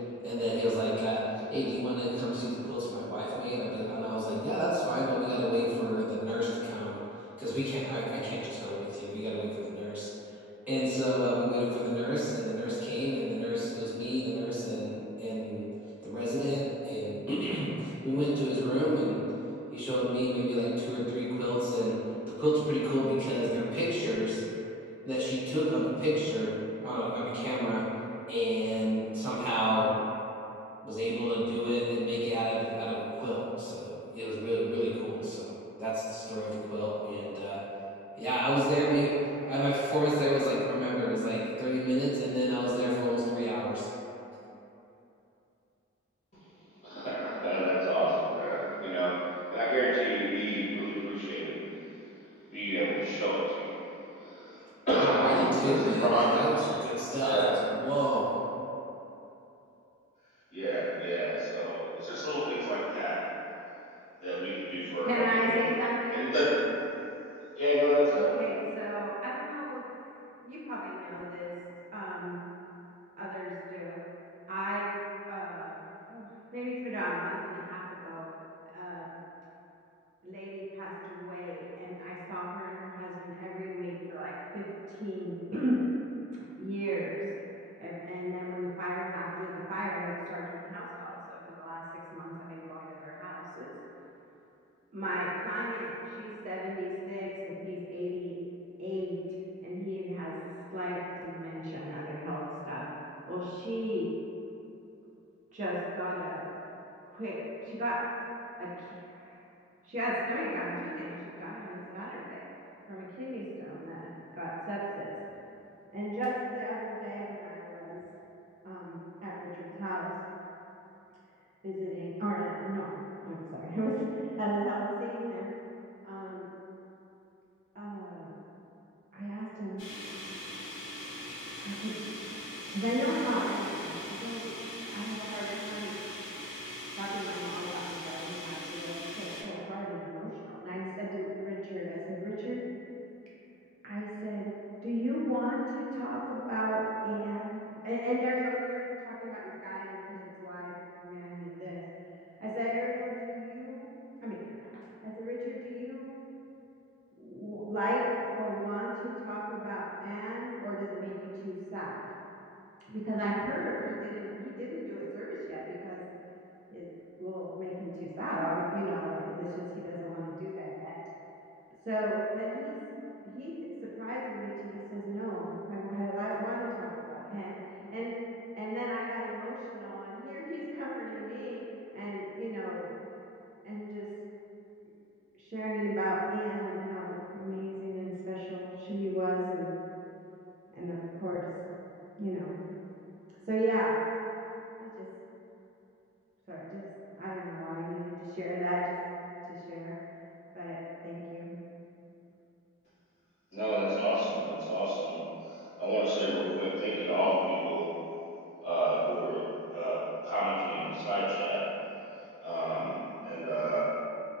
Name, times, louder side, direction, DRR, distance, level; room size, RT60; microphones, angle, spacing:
voice 1, 0.2-7.0 7.4-10.1 10.7-15.6 16.0-19.2 19.7-22.0 22.3-24.4 25.0-26.5 26.8-27.8 28.3-29.9 30.8-35.5 35.8-37.6 38.2-43.9 55.0-58.4, equal, 10° right, -14 dB, 0.7 m, -30 dB
voice 2, 46.8-51.8 52.5-53.8 54.1-56.3 57.2-57.5 60.5-63.2 64.2-65.6 66.1-66.6 67.6-68.4 203.5-205.2 205.5-207.9 208.6-209.4 209.7-211.6 212.4-213.0 213.2-213.8, right 1 dB, 35° left, -13 dB, 1.0 m, -30 dB
voice 3, 65.0-66.3 68.1-69.8 70.4-71.5 71.9-72.4 73.2-74.0 74.5-74.9 75.3-75.8 76.1-78.3 78.7-79.2 80.2-85.8 86.6-87.2 87.8-91.8 92.1-93.7 94.9-98.4 98.8-99.2 99.6-100.3 100.7-102.8 103.3-104.1 105.5-106.4 107.1-107.4 107.6-108.0 108.6-109.4 109.8-112.4 112.9-114.0 114.4-115.1 115.9-118.0 118.6-120.1 121.6-125.5 126.0-126.5 127.7-128.3 129.1-129.8 131.6-132.0 132.7-134.5 134.9-135.9 136.9-142.6 143.8-144.5 144.8-150.7 151.0-151.8 152.4-153.9 154.2-156.2 157.2-162.1 162.9-166.0 166.7-166.9 167.2-171.0 171.9-172.8 173.2-177.5 177.9-178.1 178.5-181.6 181.9-182.9 183.6-184.1 185.4-189.7 190.8-191.4 192.2-192.6 193.5-194.0 194.8-195.1 196.5-196.8 197.2-199.0 199.5-199.9 200.5-200.8 201.0-201.6, equal, 40° right, -7 dB, 0.3 m, -35 dB
sound 1, 129.8-139.4, left 1 dB, 85° left, 0.4 m, -41 dB
2.3 x 2.2 x 2.4 m, 2.8 s
head